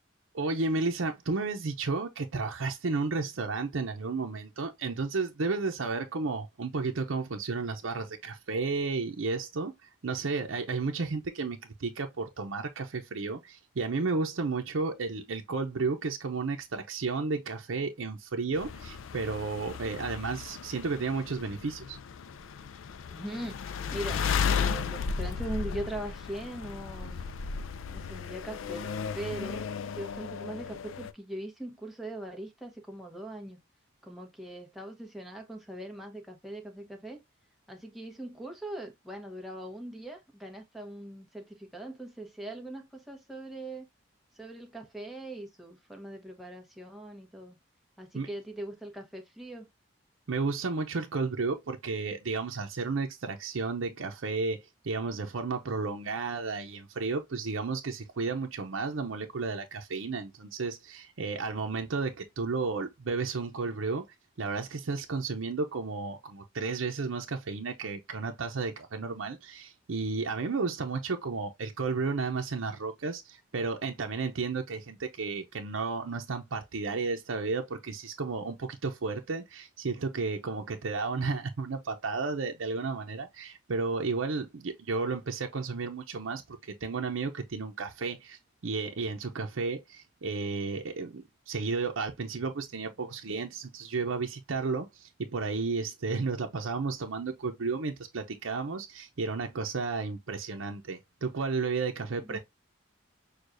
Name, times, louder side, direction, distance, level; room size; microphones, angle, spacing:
voice 1, 0.3-22.0 48.1-48.3 50.3-64.0 64.4-102.4, right 4 dB, 85° right, 0.6 m, -33 dB
sound 1, 18.5-31.1, left 6 dB, 85° left, 0.4 m, -35 dB
voice 2, 23.0-27.2 27.9-28.9 29.1-33.6 34.0-37.2 37.7-43.9 44.3-47.6 48.0-49.7 102.3-102.4, right 1 dB, ahead, 0.9 m, -41 dB
6.3 x 2.3 x 2.6 m
head